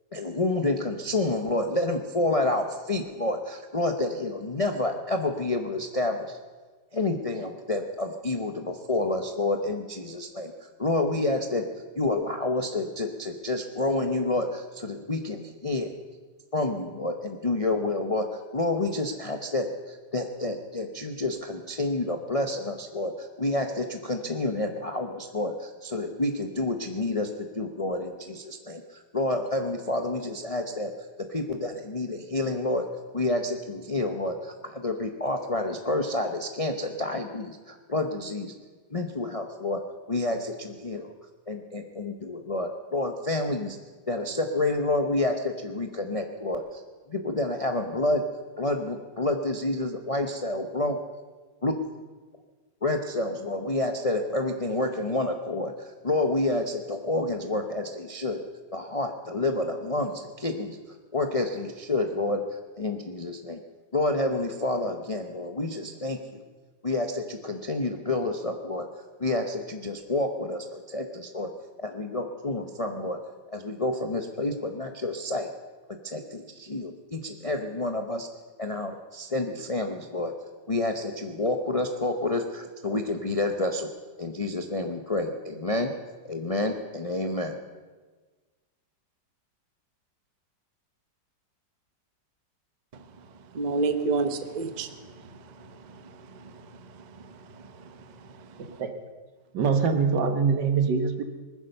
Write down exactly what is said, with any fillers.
and wound and consume him, Lord. Let him fall at our feet, Lord. Lord, that he'll never, ever be able to establish anything of that of evil to befall us, Lord, in Jesus' name. Lord, we ask that you allow us to, to, to just grow in you, Lord, so that we can hear from you, Lord, and do your will, Lord. Lord, we just ask that that that that you just continue to bless in us, Lord. We ask that you continue to empower us, Lord, so that we can do what you need us to do, Lord, in Jesus' name. Lord, Heavenly Father, we just ask that the people that are in need of healing, Lord, we ask that you heal, Lord, either it be arthritis, bursitis, cancer, diabetes, blood disease, mental health, Lord. We ask that you heal and, and, and do it, Lord. Lord, families that are separated, Lord, we ask that you reconnect, Lord. People that are having blood, blood, blood diseases, white cell, blood, blue, red cells, Lord. We ask that everything work in one accord. Lord, we ask that the organs work as they should. The heart, the liver, the lungs, the kidneys work as they should, Lord, in Jesus' name. Lord, Heavenly Father, again, Lord, we just thank you. We ask that you continue to build us up, Lord. We ask that you just walk with us, protect us, Lord, as we go to and from, Lord, as we go from this place, but not your sight. Protect and shield each and every one of us and our extended families, Lord. We ask that you walk with us, talk with us, so we can be that vessel. In Jesus' name we pray. Amen, amen, and amen. Monique, you want to speak? Most Heavenly Father, in the name of Jesus, we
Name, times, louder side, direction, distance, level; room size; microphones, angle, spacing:
voice 1, 0.1-6.4 6.9-11.7 12.0-15.9 16.5-32.9 33.1-38.5 38.9-39.8 40.1-41.1 41.5-43.8 44.1-46.8 47.1-48.2 48.6-51.0 51.6-51.8 52.8-58.4 58.7-60.8 61.1-63.6 63.9-66.4 66.8-68.9 69.2-71.5 71.8-73.2 73.5-75.5 75.9-78.3 78.6-80.3 80.7-83.9 84.2-85.9 86.2-87.6, left 2 dB, 35° left, 0.5 m, -29 dB
voice 2, 93.5-98.7, right 4 dB, 35° right, 0.7 m, -32 dB
voice 3, 99.5-101.2, right 5 dB, 70° right, 1.8 m, -23 dB
21.0 x 9.9 x 6.7 m
omnidirectional pair, 2.0 m